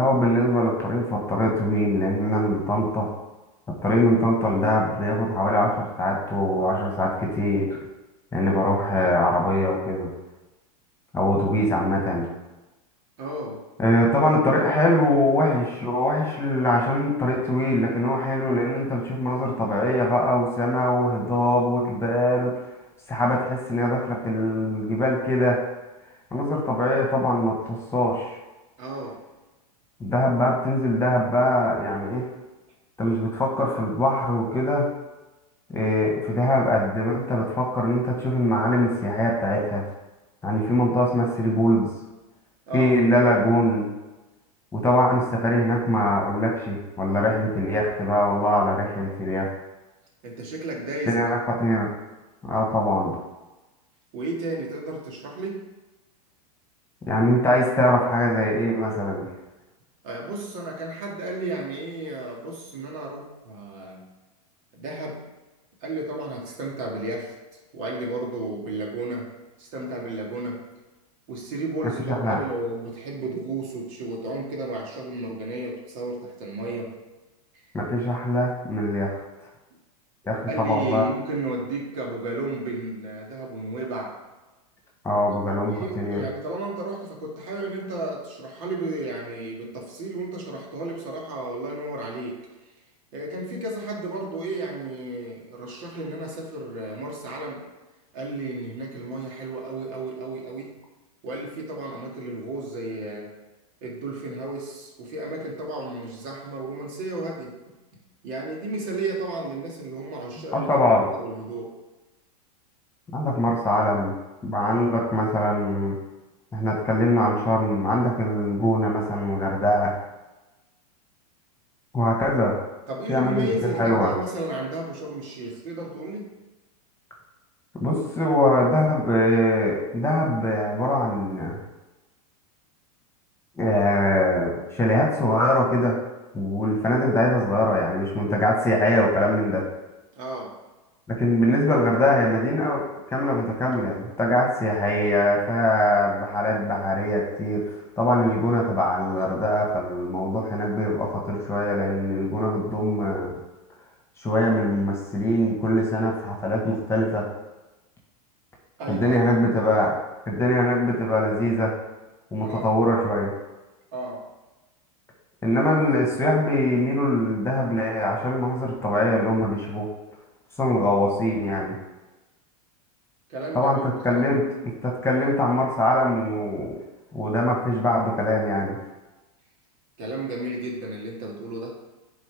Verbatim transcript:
هو بالنسبة للطريق فالطريق طويل، لأننا من طنطا. الطريق من طنطا لدهب بياخد حوالي عشر ساعات، وعشر ساعات كتير، لأني بروح آه، عربية وكده، أو أتوبيس عامة. اه. آه، طبعا الطريق حلو ووحش. هو وحش ل- عشان الطريق طويل، لكن هو حلو لأن أنت بتشوف مناظر طبيعية بقى، وسما وهضاب وجبال. السحابة تحس إن هي داخلة في الجبال كده. مناظر طبيعية طبعا ما تفصاش. اه. دهب بقى، بتنزل دهب بقى يعني إيه؟ أنت مش بتفكر في البحر وكده. إيه، في دهب قد ما أنت بتفكر إن أنت تشوف المعالم السياحية بتاعتها. يعني في منطقة اسمها ثري بولز، في اه. لالاجون. وطبعا السفاري هناك ما اقولكش، ولا رحلة اليخت بقى، والله على رحلة اليخت. انت شكلك الدنيا دايس هناك بقى. خطيرة. اه طبعا. وايه تاني تقدر تشرح لي؟ يعني انت عايز تعرف حاجة زي ايه مثلا؟ آه، بص انا كان حد قال لي يعني ايه، آه، بص ان انا اروح آه، دهب. قال لي طبعا هتستمتع باليخت، وقال لي برضو باللاجونة تستمتع باللاجونة، والثري بولز مفيش برضو احلى. لو بتحب تغوص وتش- وتعوم كده مع الشعاب المرجانية وتتصور تحت المية. مفيش احلى من اليخت. اليخت قال طبعا لي بقى. ممكن نوديك ابو جالوم بين دهب ونويبع. اه، بجالهم ايه خطير. يعني طالما انت رحت فكنت حابب ان انت تشرحها لي ب- يعني بالتفصيل، وانت شرحتها لي بصراحة الله ينور عليك. آه، كان في كذا حد برضو ايه يعني رشح لي ان انا اسافر آه، مرسى علم. قال لي ان هناك المياه حلوة قوي قوي قوي قوي. وقال لي في طبعا اماكن للغوص زي آه، الدولفين هاوس، وفي اماكن طبعا مش زحمة ورومانسية وهادية. يعني دي مثالية طبعا للناس اللي هم عشاق اه طبعا. الاسترخاء والهدوء. عندك مرسى علم، بقى عندك مثلا. احنا اتكلمنا عن شرم، عندك الجونة مثلا والغردقة، وهكذا. طب ايه في اللي أماكن بيميز كتير الغردقة حلوة. مثلا عن دهب وشرم الشيخ، تقدر تقول لي؟ بص، هو دهب دهب عبارة عن آه، شاليهات صغيرة كده، والفنادق بتاعتها صغيرة، يعني مش منتجعات سياحية وكلام من ده. اه. لكن بالنسبة للغردقة، هي مدينة كاملة متكاملة، يعني منتجعات سياحية فيها رحلات بحرية كتير. طبعا الجونة تبع الغردقة، فالموضوع هناك بيبقى خطير شوية، لأن الجونة بتضم شوية من الممثلين كل سنة في حفلات مختلفة. ايوه. الدنيا هناك بتبقى الدنيا هناك بتبقى لذيذة اه. ومتطورة شوية. اه. إنما السياح بيميلوا للدهب ل- عشان المناظر الطبيعية اللي هم بيشوفوها، خصوصا الغواصين يعني. كلام طبعا أنت جميل بصراحة. اتكلمت أنت اتكلمت عن مرسى علم و... وده ما فيش بعده كلام يعني. كلام جميل جدا اللي انت بتقوله ده.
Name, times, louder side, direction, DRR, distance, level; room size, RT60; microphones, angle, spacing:
voice 1, 0.0-3.1 3.8-7.7 8.3-10.1 11.1-12.2 13.8-22.5 23.1-25.6 26.3-28.4 30.0-32.2 33.0-34.9 35.7-39.8 40.4-41.9 42.7-43.9 44.7-49.5 51.1-51.9 52.4-53.1 57.1-59.3 72.2-72.4 77.7-79.1 80.2-81.0 85.0-86.2 110.5-111.1 113.1-114.1 114.4-115.9 116.5-119.9 121.9-122.6 123.1-123.5 123.8-124.1 127.8-131.6 133.6-136.0 136.3-139.6 141.2-142.8 143.1-147.6 148.0-153.3 154.2-157.2 158.9-159.9 160.3-161.7 162.3-163.3 165.4-169.9 170.6-171.7 173.5-174.4 174.8-176.7 177.1-178.8, left 1 dB, 15° left, -1 dB, 1.6 m, -22 dB
voice 2, 13.2-13.6 28.8-29.2 42.7-42.9 50.2-51.2 54.1-55.7 60.0-64.1 64.7-65.2 65.8-69.3 69.6-70.6 71.3-77.0 80.5-84.2 85.3-92.5 93.1-97.6 98.1-100.8 101.2-103.4 103.8-107.6 108.2-110.7 111.1-111.8 122.9-126.3 140.2-140.6 158.8-159.2 162.4-162.8 163.9-164.3 173.3-173.8 174.1-174.2 180.0-181.7, right 2 dB, 55° right, -2 dB, 2.2 m, -32 dB
10.0 x 4.2 x 3.6 m, 1.1 s
hypercardioid pair, 105°, 20 cm